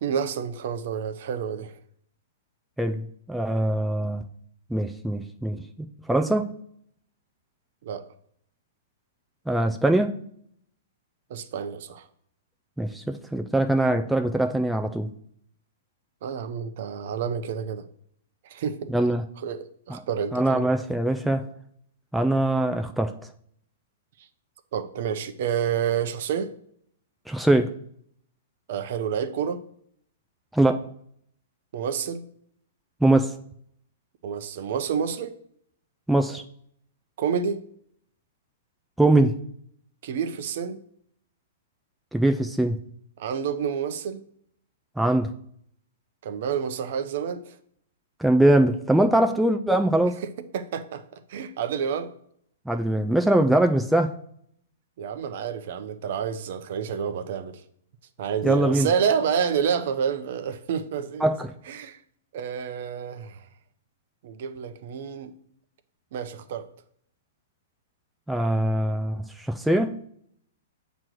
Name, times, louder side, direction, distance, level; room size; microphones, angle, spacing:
voice 1, 0.0-1.7 7.8-8.1 11.3-12.1 16.2-17.8 18.4-18.9 19.4-20.6 24.7-26.5 28.7-29.6 31.7-32.2 34.2-35.3 37.2-37.6 40.0-40.8 43.2-44.2 46.2-47.5 50.5-52.1 55.0-57.6 58.2-61.3 61.7-62.0 62.3-63.4 64.2-65.3 66.1-66.7, right 7 dB, 55° right, 0.6 m, -29 dB
voice 2, 3.3-4.2 4.7-5.6 6.1-6.5 9.5-10.2 12.8-15.1 18.9-19.2 19.9-20.0 20.3-21.5 22.1-23.1 27.3-27.7 30.5-30.8 33.0-33.3 36.1-36.4 39.0-39.4 42.1-42.8 45.0-45.3 48.2-50.2 52.7-54.1 58.4-58.9 61.2-61.5 68.3-70.0, right 1 dB, ahead, 0.3 m, -22 dB
7.5 x 3.0 x 6.2 m
hypercardioid pair, 145°, 0 cm